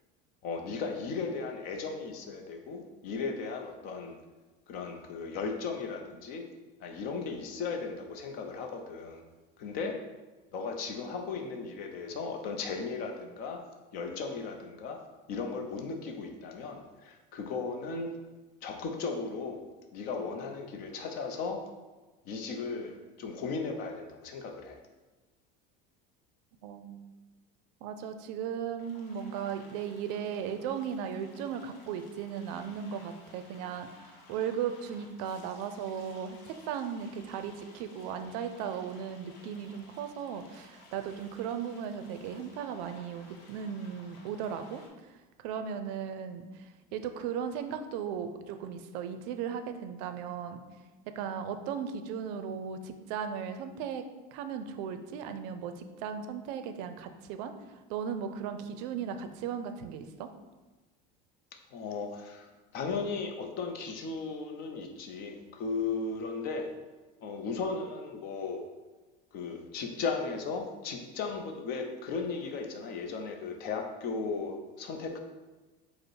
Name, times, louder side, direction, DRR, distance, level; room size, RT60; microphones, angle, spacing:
voice 1, 0.4-4.2 4.7-6.5 6.8-9.2 9.6-10.0 10.5-13.6 13.9-15.0 15.3-18.1 18.6-19.6 19.9-21.6 22.2-24.8 61.7-66.7 67.2-68.6 69.3-75.2, left 4 dB, 50° left, 4 dB, 0.6 m, -36 dB
voice 2, 26.6-27.0 27.8-45.1 45.4-50.6 51.1-57.5 57.9-60.3, right 7 dB, 75° right, 8 dB, 0.4 m, -37 dB
sound 1, 28.8-44.9, left 3 dB, 85° left, 0.8 m, -57 dB
5.0 x 2.1 x 4.6 m, 1.2 s
cardioid pair, 170°, 21 cm